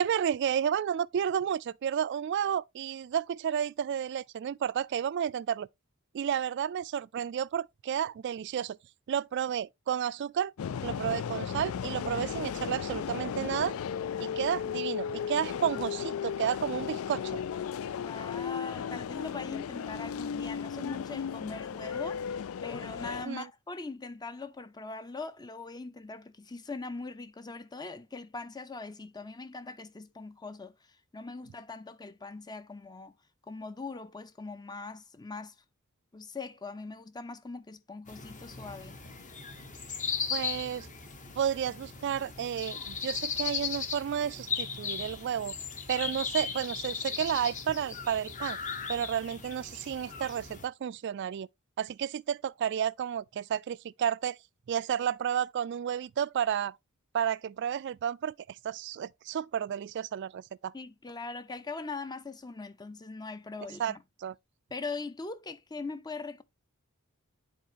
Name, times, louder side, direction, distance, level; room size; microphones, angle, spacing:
voice 1, 0.0-5.7 6.1-8.8 9.1-10.5 10.8-13.8 14.2-17.4 23.2-23.5 40.3-40.9 41.4-45.6 45.9-48.6 48.9-51.5 51.8-54.4 54.7-56.8 57.1-60.7 63.8-63.9 64.2-64.4, right 8 dB, 55° right, 0.3 m, -31 dB
sound 1, 10.6-23.3, left 7 dB, 80° left, 0.4 m, -35 dB
voice 2, 18.0-30.7 31.1-33.1 33.5-35.6 36.1-39.0 60.7-64.0 64.7-66.4, left 3 dB, 20° left, 0.5 m, -41 dB
sound 2, 38.1-50.7, left 6 dB, 35° left, 1.1 m, -37 dB
10.0 x 4.2 x 2.8 m
head